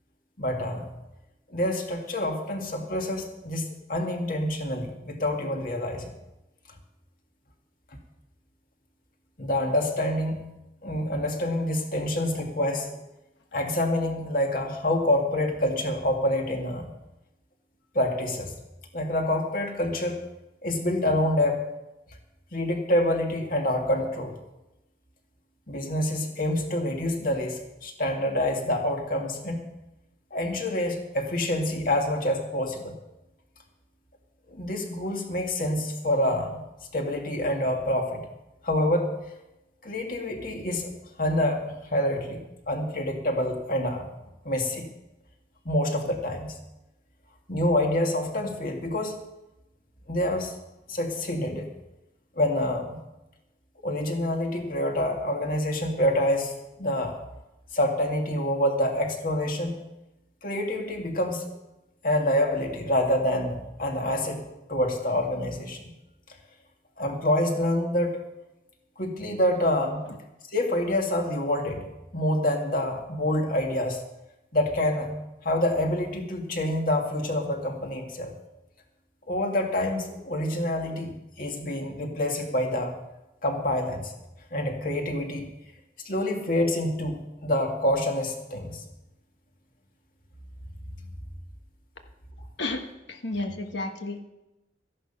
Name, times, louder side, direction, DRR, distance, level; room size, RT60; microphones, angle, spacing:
voice 1, 0.4-0.9 1.5-6.1 9.4-10.5 10.8-12.9 13.5-16.9 17.9-18.5 18.9-20.2 20.6-21.6 22.5-24.3 25.7-29.6 30.3-32.9 34.5-36.6 36.9-38.2 38.6-39.1 39.8-40.9 41.2-42.4 42.7-44.0 44.5-44.9 45.7-46.5 47.5-49.2 50.1-50.5 50.9-51.7 52.4-53.0 53.8-57.1 57.7-59.7 60.4-61.4 62.0-64.4 64.7-65.8 67.0-68.2 69.0-70.0 70.5-71.9 72.1-74.0 74.5-75.1 75.4-78.3 79.3-81.1 81.4-82.9 83.4-84.1 84.5-85.4 86.0-88.8, left 1 dB, 50° left, 2 dB, 2.1 m, -27 dB
voice 2, 92.6-94.2, left 2 dB, 80° left, 5 dB, 1.4 m, -32 dB
14.0 x 11.0 x 5.7 m, 0.96 s
head